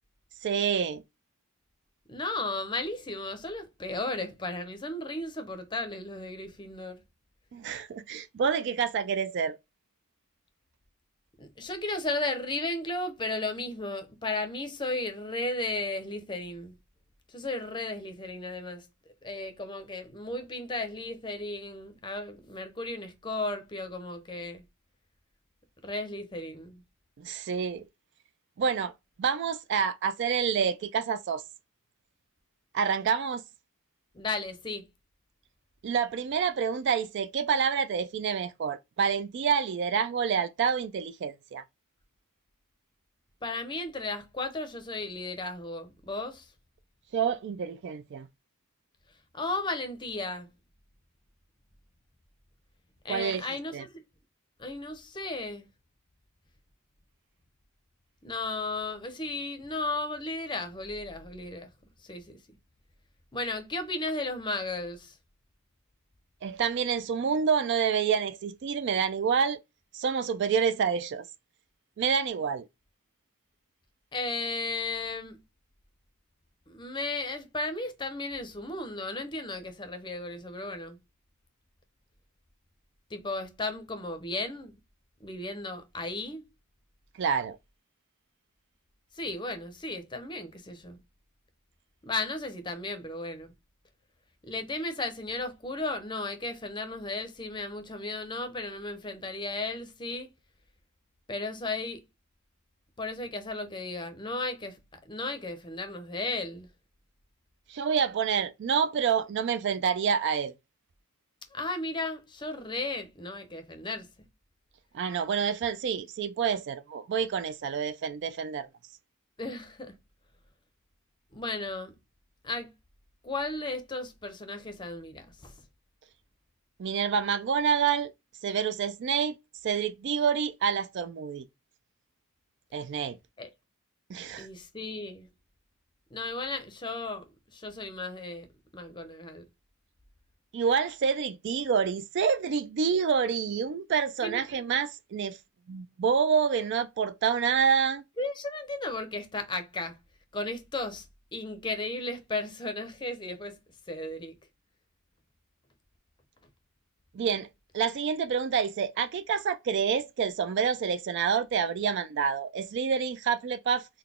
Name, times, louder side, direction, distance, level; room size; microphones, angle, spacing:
voice 1, 0.4-1.0 7.5-9.6 27.2-27.8 28.6-28.9 29.2-31.4 32.7-33.4 35.8-41.6 47.1-48.3 53.1-53.5 53.7-53.9 66.4-69.6 69.9-71.2 72.0-72.7 87.2-87.6 107.7-110.5 114.9-118.7 126.8-128.1 128.4-129.4 129.6-131.4 132.7-133.2 134.1-134.5 140.5-145.4 145.7-148.0 157.1-157.5 157.7-163.9, right 6 dB, 55° right, 0.3 m, -27 dB
voice 2, 2.1-7.0 11.4-16.7 17.3-18.8 19.2-24.6 25.8-26.8 34.1-34.8 43.4-46.5 49.3-50.5 53.0-54.0 54.6-55.7 58.2-61.7 62.0-62.4 63.3-65.1 74.1-75.4 76.7-81.0 83.1-84.7 85.2-86.5 89.2-91.0 92.0-93.5 94.4-100.3 101.3-102.0 103.0-104.8 105.0-106.7 111.5-114.1 119.4-120.0 121.3-121.9 122.4-122.7 123.2-125.5 133.4-133.5 134.4-135.3 136.1-137.2 137.5-138.5 138.7-139.4 144.2-144.4 148.2-150.0 150.3-151.1 151.3-153.6 153.9-154.3, left 2 dB, 20° left, 0.6 m, -35 dB
3.9 x 2.1 x 3.4 m
head